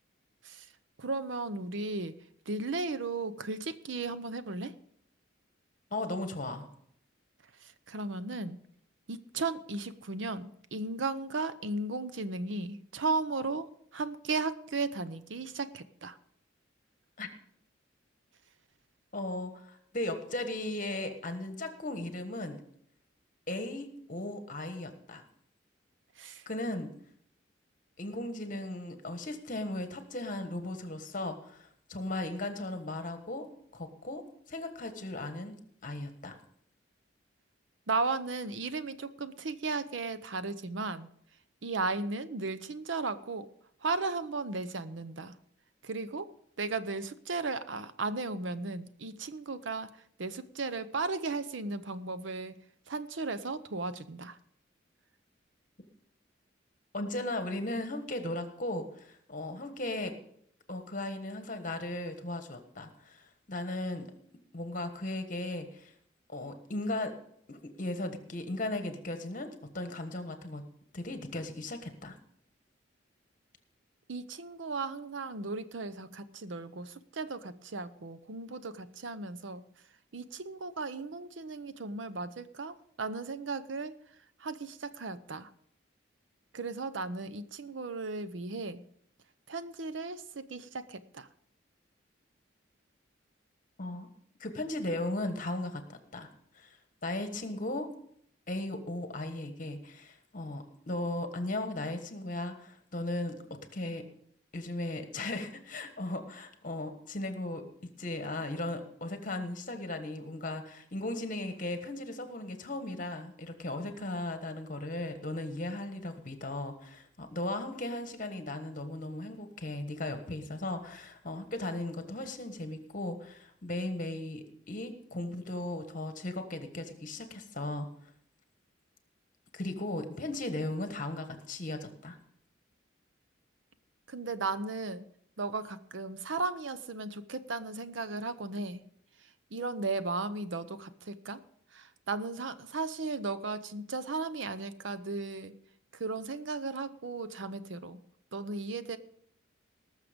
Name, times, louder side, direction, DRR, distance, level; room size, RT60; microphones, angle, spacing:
voice 1, 1.0-2.2 2.5-4.7 7.6-8.6 9.1-13.7 13.9-16.2 26.2-26.4 37.9-41.1 41.6-43.5 43.8-45.3 45.8-46.3 46.6-49.9 50.2-52.6 52.9-54.4 74.1-79.6 80.1-83.9 84.4-85.5 86.5-88.8 89.5-91.3 134.1-135.1 135.4-138.8 139.5-141.4 141.7-145.5 145.9-148.0 148.3-149.0, right 3 dB, 75° right, 13 dB, 0.7 m, -35 dB
voice 2, 5.9-6.7 17.2-17.3 19.1-22.6 23.5-25.2 26.5-26.9 28.0-33.5 33.7-34.2 34.5-35.6 35.8-36.4 56.9-60.2 60.7-64.1 64.5-65.9 66.3-67.2 67.5-70.6 70.9-72.2 93.8-94.1 94.4-96.3 96.5-96.7 97.0-97.9 98.5-103.4 103.7-104.1 104.5-107.7 108.0-127.9 129.5-132.2, left 2 dB, 40° left, 8 dB, 1.4 m, -37 dB
19.0 x 6.6 x 5.1 m, 0.67 s
head